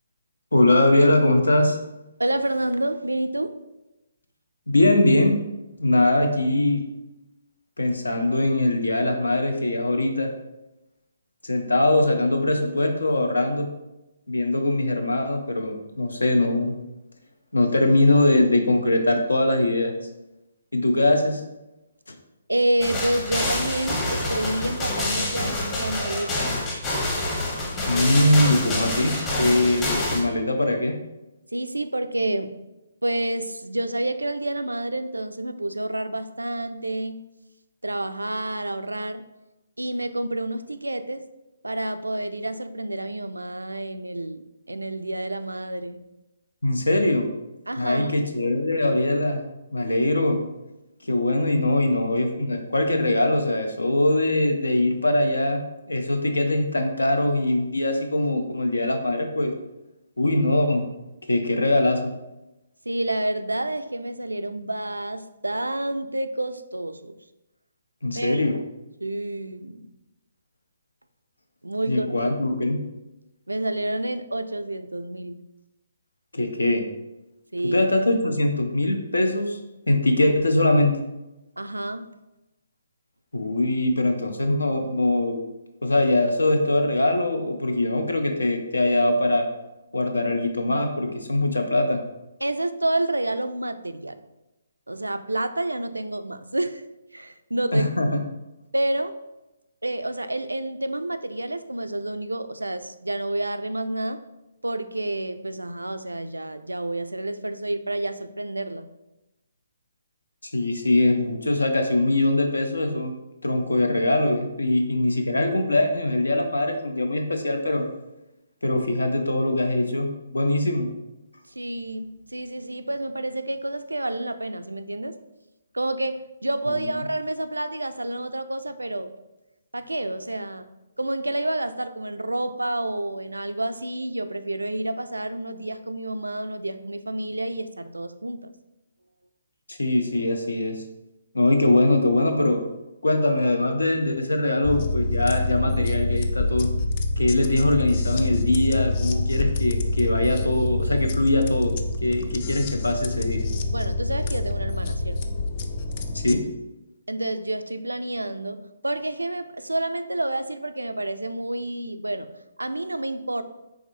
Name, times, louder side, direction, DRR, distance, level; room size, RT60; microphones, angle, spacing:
voice 1, 0.5-1.8 4.7-5.4 5.8-6.8 7.8-10.3 11.4-13.7 14.3-16.8 17.5-19.9 20.7-21.4 27.9-31.0 46.6-47.3 47.8-49.4 49.7-50.4 51.0-55.6 55.9-59.5 60.2-60.8 61.3-62.0 68.0-68.6 71.9-72.8 76.3-76.8 77.6-79.6 79.9-80.9 83.3-85.4 85.8-89.5 89.9-92.0 97.7-98.2 110.4-113.1 113.4-117.8 118.6-120.9 139.7-140.8 141.3-142.6 143.0-146.7 147.2-151.7 152.0-153.5 156.1-156.4, left 1 dB, 75° left, 5 dB, 0.6 m, -22 dB
voice 2, 2.2-3.6 22.5-26.5 31.5-32.6 33.0-37.2 37.8-39.2 39.8-41.2 41.6-46.0 47.7-48.2 62.9-67.2 68.2-68.6 69.0-69.9 71.6-72.3 73.5-75.4 77.5-77.8 81.6-82.1 92.4-94.2 94.9-96.8 97.1-98.1 98.7-99.2 99.8-104.2 104.6-108.9 121.5-125.2 125.7-129.1 129.7-130.7 131.0-138.5 153.7-155.2 157.1-162.3 162.6-163.4, right 1 dB, 80° right, 11 dB, 0.3 m, -29 dB
sound 1, 22.8-30.2, left 1 dB, 20° left, 0.9 m, -27 dB
sound 2, 144.6-156.3, left 2 dB, 35° left, 0.3 m, -26 dB
4.8 x 3.5 x 2.6 m, 0.98 s
figure-of-eight pair, 135°, 0 cm